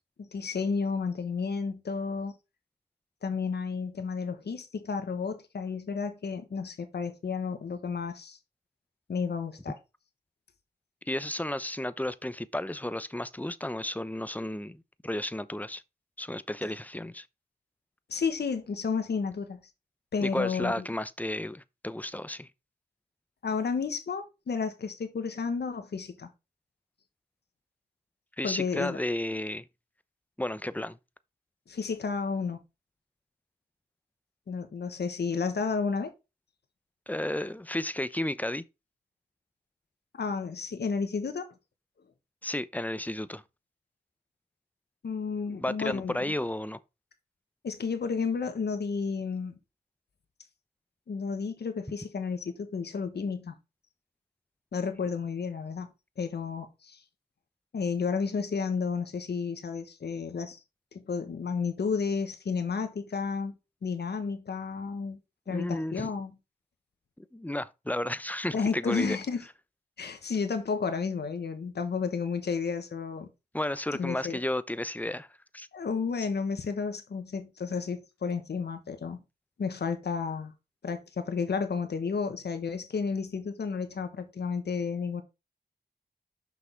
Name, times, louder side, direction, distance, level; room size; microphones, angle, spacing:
voice 1, 0.2-2.3 3.2-8.4 9.1-9.8 18.1-19.6 20.1-20.8 23.4-26.3 28.4-29.0 31.7-32.6 34.5-36.1 40.1-41.5 45.0-46.3 47.6-49.6 51.1-53.5 54.7-55.9 56.2-57.0 57.7-60.6 60.9-63.5 63.8-65.2 65.5-66.3 68.5-69.4 70.0-73.3 74.0-74.4 75.7-79.2 79.6-80.5 80.8-85.2, left 5 dB, 85° left, 1.2 m, -32 dB
voice 2, 11.1-15.8 16.2-17.3 20.2-22.5 28.4-29.7 30.4-31.0 37.1-38.6 42.4-43.4 45.5-46.8 65.5-66.1 67.3-69.2 73.5-75.3 75.5-75.7, left 1 dB, 10° left, 0.7 m, -33 dB
6.1 x 5.9 x 4.6 m
cardioid pair, 40°, 17 cm